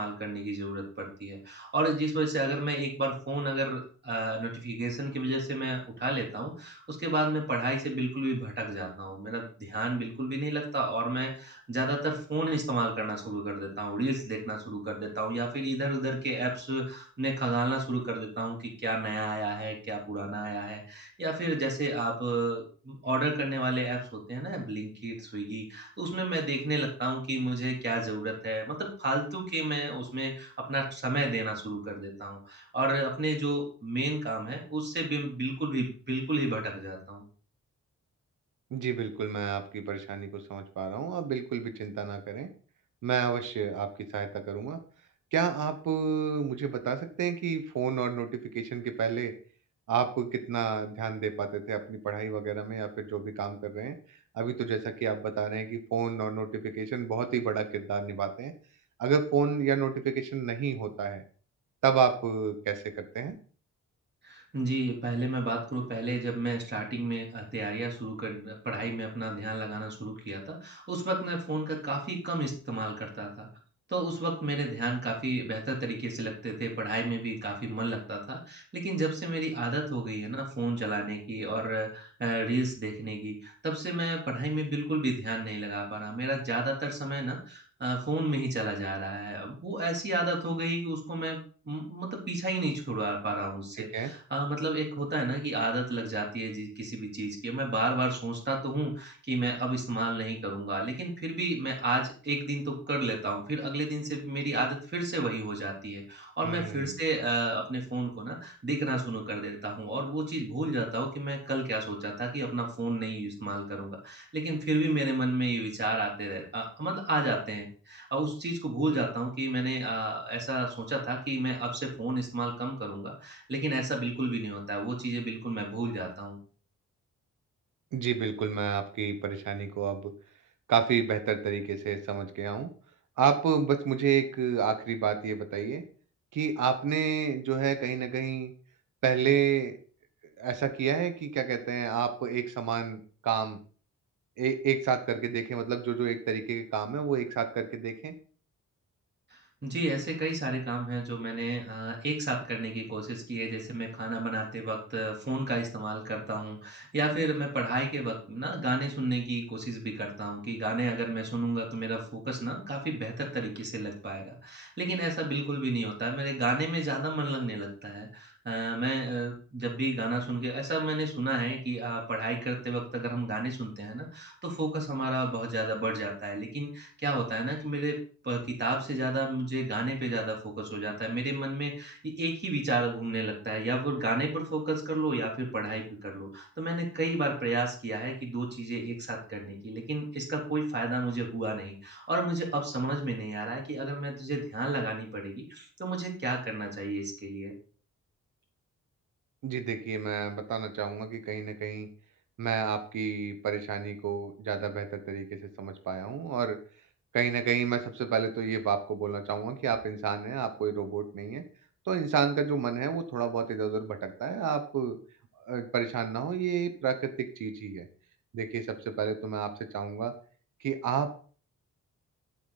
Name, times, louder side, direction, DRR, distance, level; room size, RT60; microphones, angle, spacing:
voice 1, 0.0-37.2 64.2-73.5 73.9-91.4 91.7-126.4 149.6-177.9 178.2-197.5, right 2 dB, 35° right, 0 dB, 3.7 m, -32 dB
voice 2, 38.7-42.5 43.0-44.8 45.3-49.3 49.9-54.0 54.3-58.5 59.0-61.2 61.8-63.3 93.9-94.1 106.4-107.0 127.9-130.1 130.7-132.7 133.2-135.8 136.3-138.5 139.0-139.8 140.4-143.6 144.4-148.1 199.4-201.9 202.4-206.6 207.1-211.4 211.9-215.0 215.4-217.9 218.3-220.1 220.6-221.1, right 7 dB, 85° right, 9 dB, 1.3 m, -30 dB
8.3 x 8.0 x 4.2 m, 0.40 s
cardioid pair, 90°, 30 cm